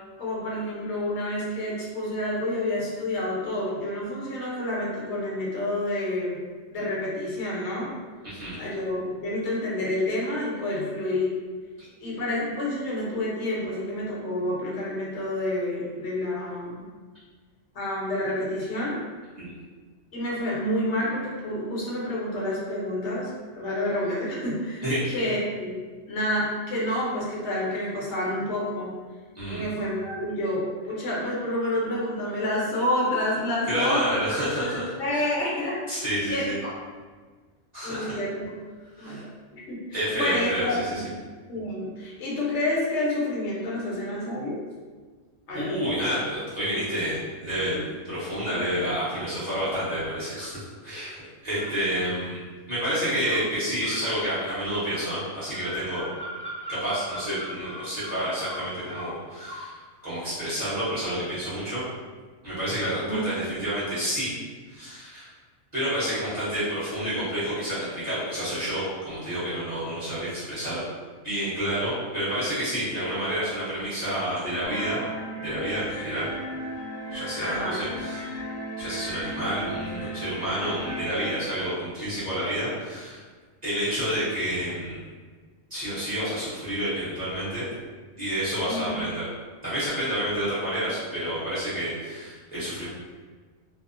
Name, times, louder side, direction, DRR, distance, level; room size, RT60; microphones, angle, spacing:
voice 1, 0.2-6.4 6.7-7.9 8.6-11.3 12.0-16.9 17.7-19.0 20.1-25.7 26.1-28.9 29.5-35.8 36.3-36.7 37.8-38.5 39.0-41.0 41.5-44.6 45.5-45.7 50.9-51.0 63.0-63.3 77.4-77.9 88.7-89.0, left 1 dB, 65° left, -5 dB, 0.9 m, -29 dB
voice 2, 8.2-8.6 11.8-11.9 19.4-19.5 24.8-25.1 29.3-29.6 33.7-35.3 35.9-36.6 37.7-38.1 39.0-39.2 39.9-41.0 45.5-51.2 51.4-52.4 52.7-56.1 56.7-59.8 60.0-61.8 62.4-64.3 64.7-65.3 65.7-70.8 71.2-75.0 75.4-76.3 77.1-78.2 78.8-83.2 83.6-85.0 85.7-87.7 88.2-89.2 89.6-92.9, equal, 35° right, -13 dB, 1.0 m, -29 dB
sound 1, 51.5-52.2 53.2-59.7, equal, 25° left, 0.6 m, -39 dB
sound 2, 74.6-81.3, right 1 dB, 90° left, 1.0 m, -35 dB
2.7 x 2.0 x 2.4 m, 1.5 s
omnidirectional pair, 1.4 m